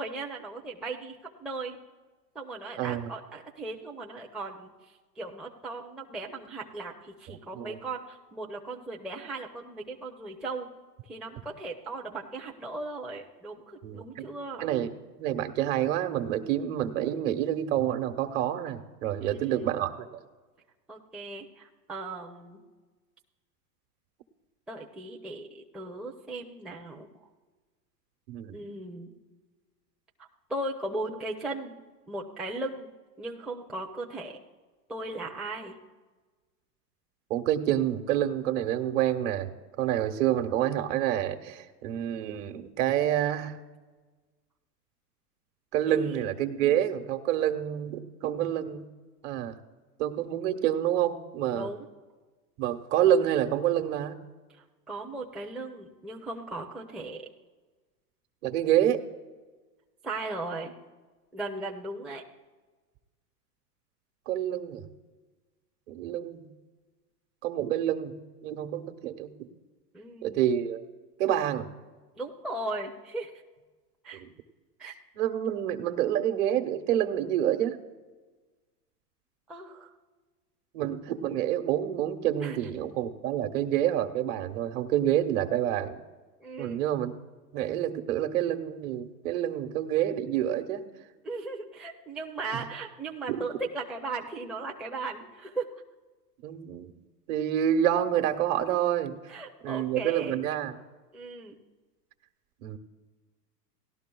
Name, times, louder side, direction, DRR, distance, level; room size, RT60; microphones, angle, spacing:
voice 1, 0.0-1.8 2.3-4.7 5.2-10.7 11.1-14.7 19.2-19.8 20.9-22.6 24.7-27.3 28.5-29.1 30.2-31.7 32.1-32.9 33.2-34.4 34.9-35.7 45.9-46.2 51.5-51.9 54.9-57.3 60.0-60.7 61.3-62.2 69.9-70.4 72.2-73.3 74.0-74.2 74.8-74.9 79.5-79.9 82.4-82.6 86.4-86.9 91.2-95.7 99.3-100.4 101.1-101.6, right 2 dB, ahead, -2 dB, 0.5 m, -37 dB
voice 2, 2.8-3.1 7.3-7.8 13.8-14.3 14.6-14.9 15.2-20.2 28.3-28.6 37.3-39.5 39.8-43.6 45.7-48.8 49.2-49.5 50.0-51.7 52.6-54.2 58.4-59.0 64.3-64.8 65.9-66.5 67.4-68.2 68.4-69.3 70.2-70.8 71.2-71.7 74.1-74.3 75.2-77.8 80.7-86.0 86.6-87.1 87.5-90.8 92.5-92.6 93.3-93.4 96.4-96.9 97.3-99.2 99.6-100.7 102.6-102.8, right 11 dB, 50° right, 6 dB, 1.1 m, -28 dB
18.0 x 12.0 x 2.3 m, 1.3 s
hypercardioid pair, 110°, 49 cm